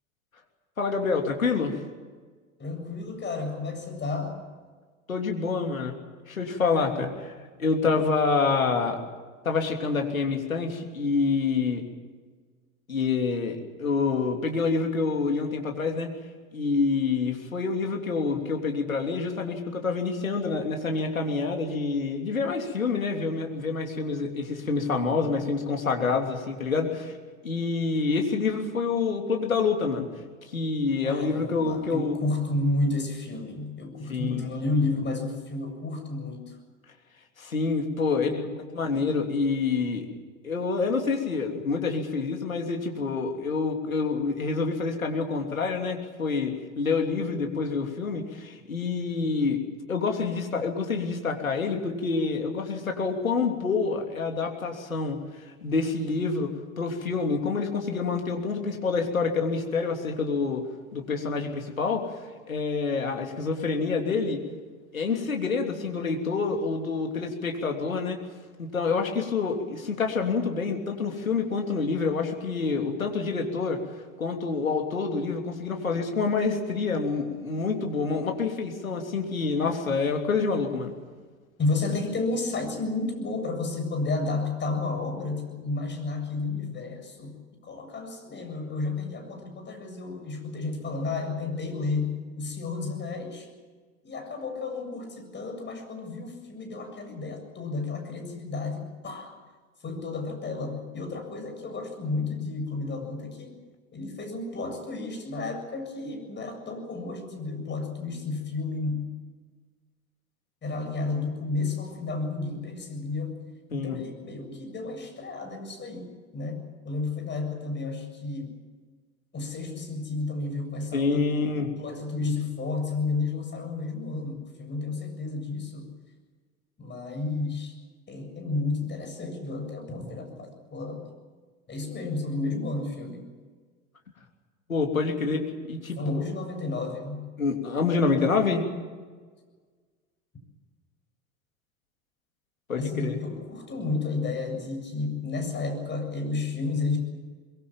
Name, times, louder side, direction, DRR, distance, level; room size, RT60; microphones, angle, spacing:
voice 1, 0.8-1.8 5.1-5.9 6.3-7.3 7.6-9.0 9.4-11.8 12.9-16.1 16.5-27.1 27.4-30.1 30.5-32.1 34.1-34.5 37.4-38.3 38.7-40.1 40.4-49.6 49.9-55.2 55.6-60.6 60.9-62.1 62.5-64.4 64.9-68.2 68.6-73.8 74.2-80.9 113.7-114.0 120.9-121.7 134.7-135.4 135.7-136.2 137.4-138.7 142.7-143.2, left 4 dB, 85° left, 3 dB, 3.3 m, -27 dB
voice 2, 2.6-4.4 31.0-36.6 38.1-38.7 81.6-87.4 87.6-93.5 94.0-99.3 99.8-103.6 103.9-109.0 110.6-118.6 119.3-125.9 126.8-127.7 128.1-131.1 131.7-133.3 136.0-137.2 142.8-147.0, left 3 dB, 25° left, 5 dB, 7.6 m, -32 dB
23.5 x 22.5 x 7.4 m, 1.4 s
figure-of-eight pair, 80°, 40 cm